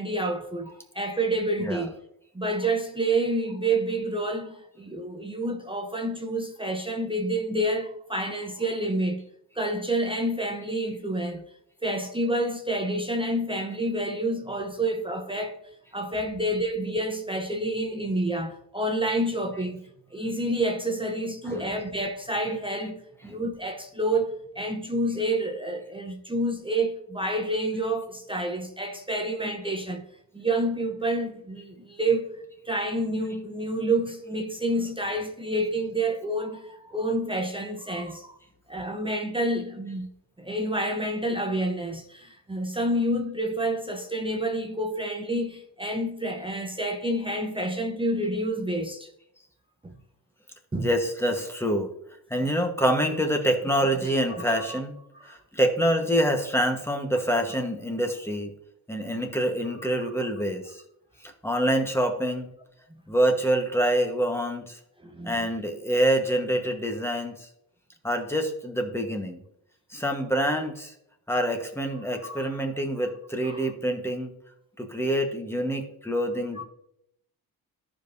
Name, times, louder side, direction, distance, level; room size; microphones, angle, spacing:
voice 1, 0.0-1.9 2.3-9.2 9.6-11.4 11.8-15.6 15.9-19.8 20.1-30.0 30.3-32.3 32.6-38.4 38.7-40.1 40.4-49.1 49.8-49.9 50.7-50.9 54.3-54.8 55.2-55.3 62.9-63.0 65.0-65.4 72.3-72.5 73.4-73.7 76.6-76.7, right 1 dB, 15° right, 0.8 m, -28 dB
voice 2, 21.4-21.8 23.3-23.4 50.8-51.9 52.3-55.0 55.2-58.5 58.9-60.8 61.2-62.5 63.1-64.8 65.2-67.5 68.0-69.4 69.9-70.9 71.3-74.3 74.8-76.6, equal, 5° left, 1.2 m, -26 dB
13.5 x 5.2 x 2.6 m
cardioid pair, 115°, 38 cm